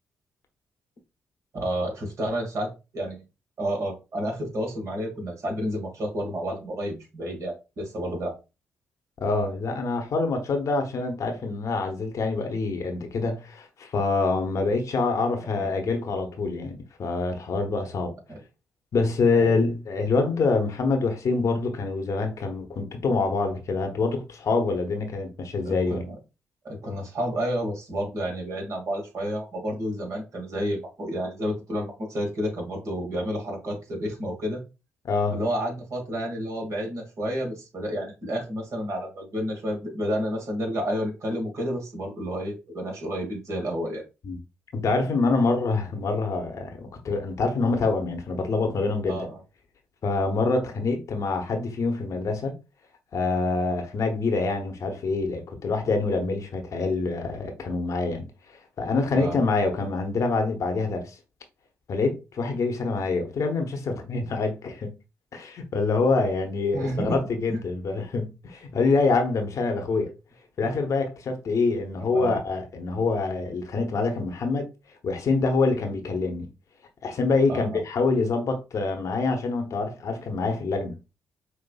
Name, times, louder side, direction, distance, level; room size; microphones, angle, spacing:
voice 1, 1.5-3.2 3.6-8.4 15.6-15.7 18.3-18.4 19.3-19.5 25.6-26.2 26.6-34.6 35.3-44.0 49.1-49.4 59.1-59.4 66.7-67.2 67.5-67.6 72.1-72.3 77.5-77.8, equal, 55° right, 1.8 m, -30 dB
voice 2, 9.2-18.1 18.9-26.0 35.0-35.4 44.2-44.4 44.7-49.2 50.0-52.5 53.1-58.3 58.8-61.2 61.9-64.9 65.3-70.1 70.6-74.7 75.0-76.5 77.0-80.9, left 3 dB, 55° left, 0.9 m, -26 dB
5.5 x 2.5 x 2.3 m
hypercardioid pair, 40°, 6 cm